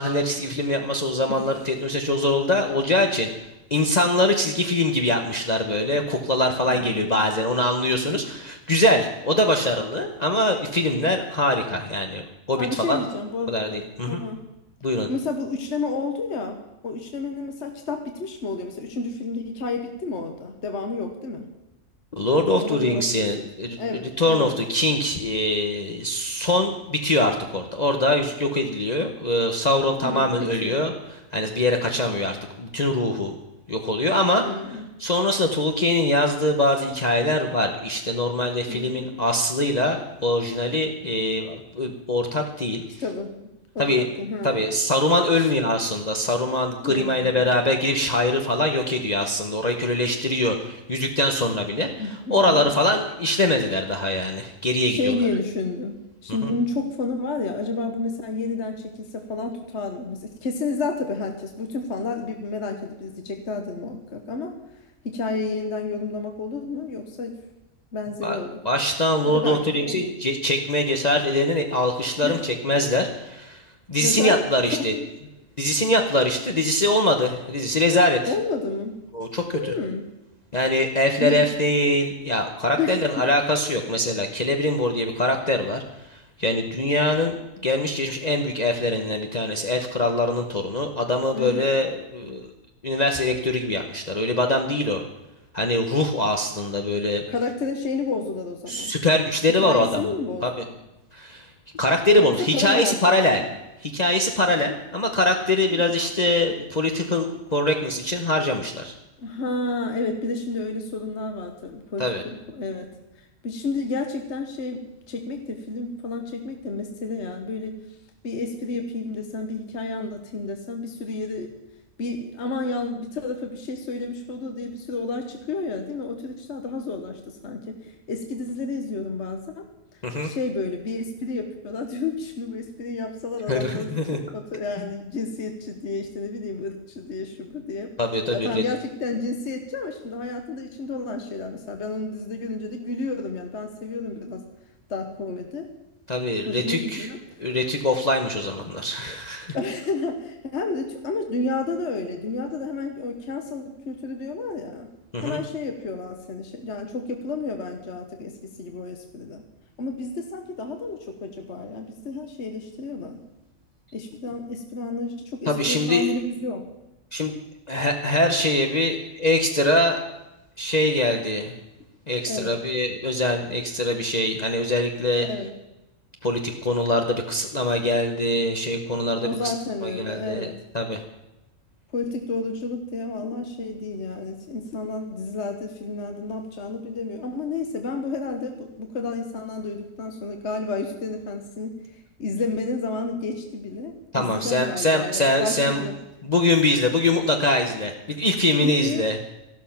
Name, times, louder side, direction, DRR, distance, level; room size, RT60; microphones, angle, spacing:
voice 1, 0.0-3.3 3.7-13.0 13.5-14.2 14.8-15.1 22.1-23.8 24.2-30.9 31.3-33.4 33.7-34.6 35.0-42.8 43.8-44.1 44.4-55.2 56.4-56.5 68.2-68.4 68.6-73.6 73.9-74.9 75.6-78.3 79.1-79.7 80.5-85.8 86.4-87.4 87.6-92.5 92.8-95.0 95.5-97.2 98.7-100.1 100.4-100.6 101.1-101.5 101.7-103.4 103.8-109.0 112.0-112.2 130.0-130.3 133.5-134.2 134.8-134.9 138.0-138.6 146.1-147.1 147.4-149.6 155.1-155.4 165.5-166.1 167.1-167.3 167.7-170.0 170.6-171.5 172.1-175.3 176.2-179.5 179.8-181.0 194.1-195.8 196.2-199.2, left 1 dB, 35° left, 3 dB, 1.0 m, -23 dB
voice 2, 1.3-1.6 6.7-7.2 12.6-13.8 14.1-14.4 15.1-21.5 22.6-23.3 23.8-24.5 30.0-30.8 34.4-34.9 38.7-39.2 43.0-43.5 43.7-44.6 45.4-45.5 46.8-47.5 52.0-52.7 54.8-64.6 65.0-67.3 67.9-68.6 69.2-70.1 72.2-72.4 74.0-75.1 78.3-79.0 79.5-80.0 81.2-81.5 82.8-83.3 91.3-91.7 97.3-98.9 99.6-100.5 102.1-103.4 105.7-105.8 109.2-112.9 113.4-117.7 118.2-121.5 122.0-127.7 128.1-129.7 130.2-137.9 138.3-144.4 144.9-145.7 146.5-147.2 149.5-154.9 155.2-159.4 159.8-163.2 163.9-166.7 172.2-172.6 175.1-175.5 179.2-180.5 181.9-195.9 198.6-199.1, left 3 dB, 55° left, 5 dB, 1.4 m, -30 dB
14.0 x 12.0 x 5.8 m, 0.94 s
omnidirectional pair, 1.4 m